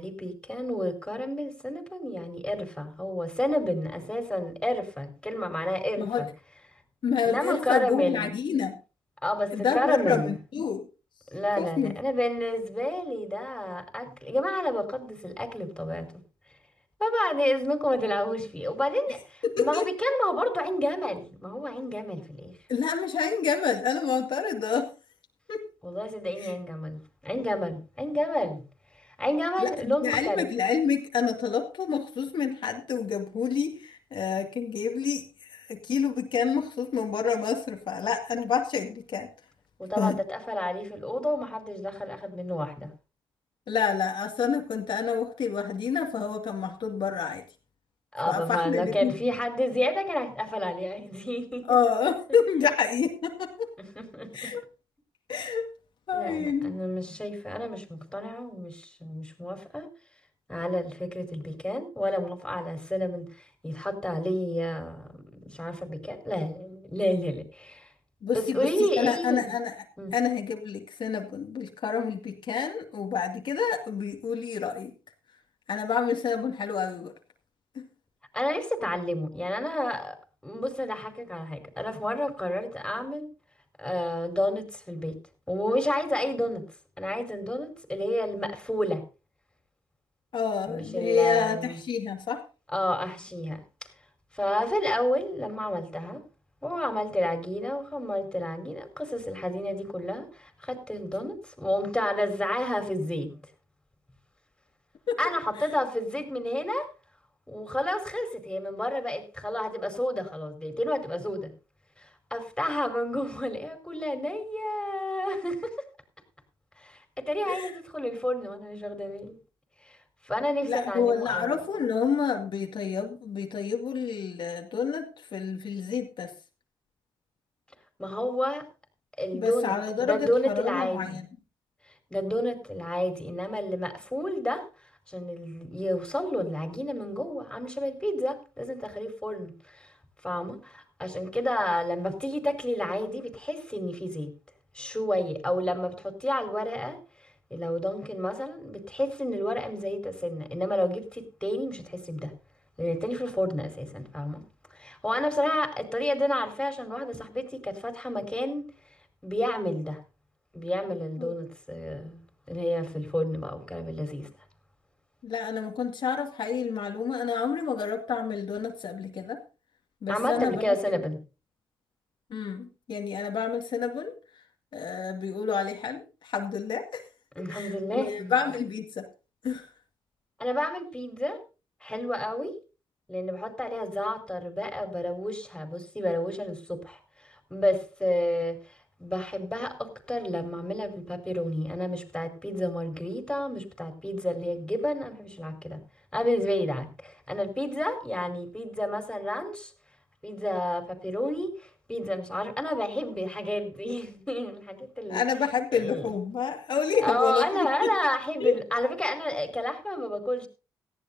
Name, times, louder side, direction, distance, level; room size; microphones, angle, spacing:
voice 1, 0.0-6.3 7.2-8.3 9.2-10.3 11.3-16.1 17.0-22.5 25.8-28.6 29.2-30.5 39.8-42.9 48.1-51.6 52.3-52.4 53.8-54.5 56.1-59.9 60.5-65.1 65.4-67.9 68.3-69.5 70.0-70.1 78.3-80.1 80.4-83.3 83.8-85.2 85.5-86.7 87.0-89.0 90.7-91.7 92.7-93.6 94.3-96.2 96.6-103.4 105.2-106.9 107.5-111.5 112.0-115.9 116.8-119.4 119.8-120.0 120.2-121.6 128.0-128.7 129.2-129.7 130.0-131.2 132.1-134.7 135.1-139.9 140.2-144.3 144.7-147.0 147.5-152.3 152.8-154.4 154.7-158.7 159.2-160.0 160.5-162.2 162.5-164.3 170.1-171.2 177.3-178.3 180.4-181.4 181.8-182.6 183.1-188.6 189.0-195.8 196.1-199.7 200.2-205.2 205.7-206.1 207.0-210.5, left 1 dB, 10° left, 4.7 m, -30 dB
voice 2, 7.0-8.8 9.5-10.9 11.6-12.0 19.4-19.9 22.7-24.9 25.5-25.6 26.4-26.5 29.6-39.3 40.0-40.2 43.7-47.4 48.3-49.1 51.7-53.7 54.3-54.6 55.3-55.7 56.1-56.8 68.2-69.8 70.1-74.9 75.7-77.1 77.7-77.9 90.3-92.4 105.1-105.2 117.4-117.7 120.6-126.3 129.3-131.3 161.2-161.3 165.2-169.4 170.0-170.7 172.3-174.1 174.7-177.1 177.5-179.1 179.4-179.7 205.1-207.9 208.4-208.8, left 6 dB, 65° left, 2.2 m, -28 dB
18.5 x 15.0 x 2.7 m
cardioid pair, 80°, 9 cm